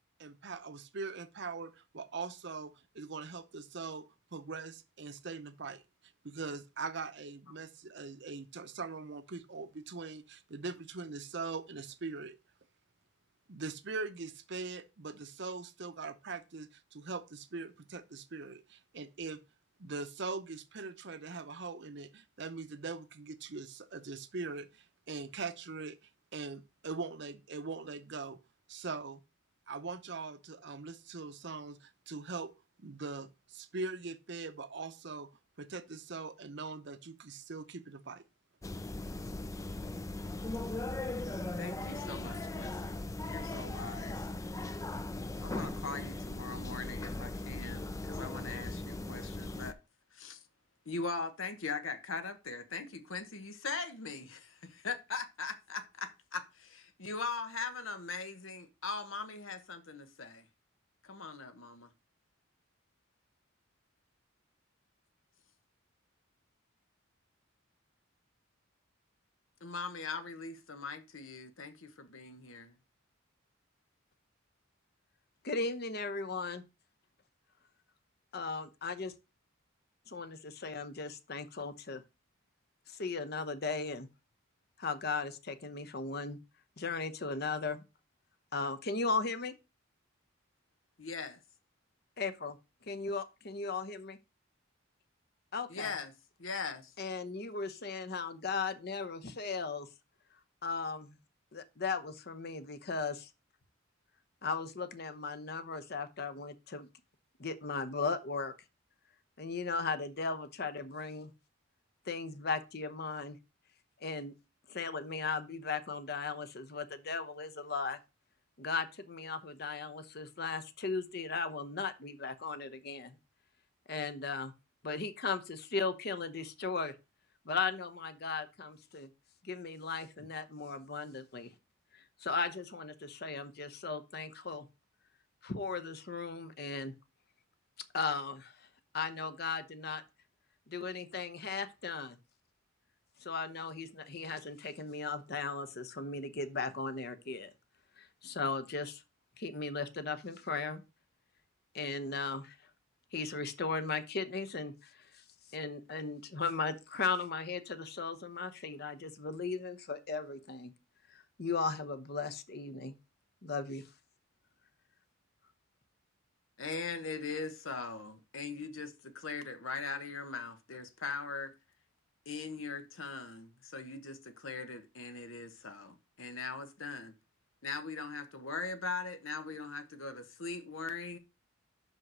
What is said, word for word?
empower, spirit empowered, but also is going to help the soul progress and stay in the fight. Because I got a message, a, a sermon on between the difference between the soul and the spirit. The spirit gets fed, but the soul still got to practice to help the spirit protect the spirit. And if the soul gets penetrated and have a hole in it, that means the devil can get to your, your spirit and capture it, and it won't let it won't let go. So I want y'all to um, listen to the songs to help the spirit get fed, but also protect the soul and knowing that you can still keep it a fight. Thank you so much. You're so kind. I'm going to call you tomorrow morning if I can, because I want to ask you a question. But you all, thank you. I got caught up there. Thank you, Quincy. You saved me. You all have an amazing... Oh, Mommy has something to say. Come on up, Mama. Mommy, I'll release the mic to you. Thank you for being here. Good evening, everyone. Um, I just wanted to say I'm just thankful to see another day and how God has taken me from one journey to another. Uh, can you all hear me? Yes. April, can you all, can you all hear me? Okay. Yes, yes. And you were saying how God never fails. Um, th- that was for me because I was looking at my numbers after I went to get my blood work. And you know how the devil tried to bring things back to your mind and saying with me, I'll be back on dialysis, but the devil is a lie. God took me off of dialysis last Tuesday, and I will not be back on it again. And uh, but he comes to steal, kill, and destroy. But I know my God comes to give me life and that more abundantly. So I just wanted to say I'm just so thankful for this room. And uh, I know God did not do anything half done. So I know he's not, he hasn't taken me off dialysis for me to get back on there again. So just keep me lifted up in prayer. And uh, he's restoring my kidneys and and and from my crown of my head to the soles of my feet. I just believe him for everything. You all have a blessed evening. Love you. And it is so. And you just declared it right out of your mouth. There's power in your tongue. So you just declared it, and it is so. And now it's done. Now we don't have to worry about it. Now we don't have to go to sleep worrying.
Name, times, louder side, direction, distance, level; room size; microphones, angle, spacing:
voice 1, 0.2-5.8 6.2-12.4 13.5-19.4 19.8-26.0 26.3-28.4 28.7-29.2 29.7-32.5 32.8-35.3 35.6-38.2, right 4 dB, 60° right, 0.7 m, -42 dB
sound 1, 38.6-49.7, left 2 dB, 15° left, 0.4 m, -39 dB
voice 2, 41.6-43.0 43.3-44.3 45.4-49.8 50.1-50.4 50.9-60.4 61.0-61.9 69.6-72.7 91.0-91.4 95.7-96.1 96.4-96.9 166.6-171.5 172.3-177.1 177.6-181.2, left 4 dB, 85° left, 1.1 m, -40 dB
voice 3, 75.4-76.6 78.3-79.1 80.1-82.0 82.9-84.1 84.8-86.4 86.8-87.8 88.5-89.5 92.2-92.6 92.9-94.2 95.5-96.0 97.0-99.9 100.6-101.2 101.5-103.3 104.4-106.9 107.4-108.5 109.4-111.3 112.0-113.4 114.0-114.3 114.7-118.0 118.6-123.2 123.9-124.5 124.8-126.9 127.4-129.1 129.4-131.5 131.9-134.7 135.4-136.9 137.9-138.7 138.9-140.0 140.7-142.2 143.2-147.5 148.0-149.0 149.4-150.8 151.7-152.6 153.1-155.2 155.5-160.7 161.1-163.0 163.4-163.9, left 4 dB, 50° left, 0.8 m, -37 dB
6.0 x 5.4 x 6.1 m
head